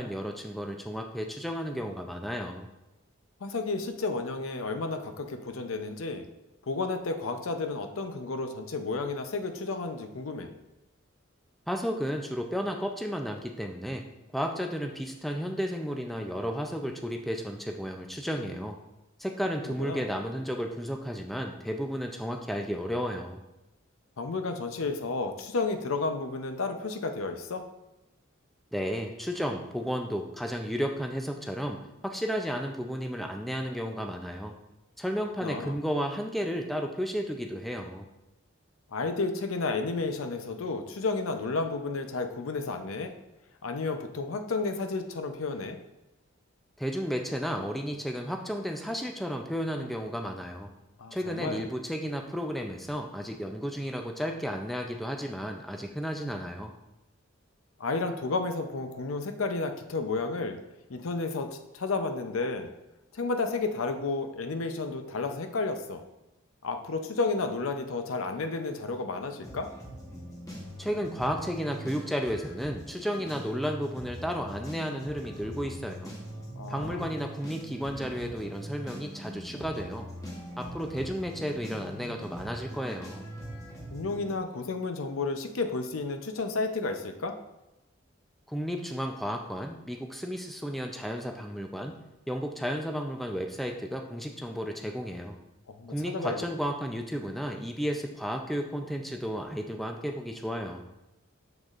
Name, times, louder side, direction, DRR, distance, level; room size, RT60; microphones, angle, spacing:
voice 1, 0.0-2.7 11.7-14.0 14.3-18.8 19.2-23.4 28.7-34.5 35.0-38.1 46.8-50.7 51.1-56.7 70.8-76.1 76.7-80.1 80.6-83.3 88.5-92.0 92.3-95.4 95.9-100.9, equal, ahead, 3 dB, 0.4 m, -33 dB
voice 2, 3.4-6.2 6.7-10.5 19.6-20.0 24.2-27.6 35.4-35.8 38.9-43.1 43.6-45.8 51.0-51.7 57.8-60.6 60.9-61.5 61.7-62.7 63.1-66.0 66.6-69.7 76.6-77.2 83.9-87.3 95.8-96.4, left 3 dB, 90° left, 7 dB, 0.6 m, -32 dB
sound 1, 69.3-84.4, right 1 dB, 15° left, 1.0 m, -42 dB
6.9 x 6.4 x 2.5 m, 0.95 s
head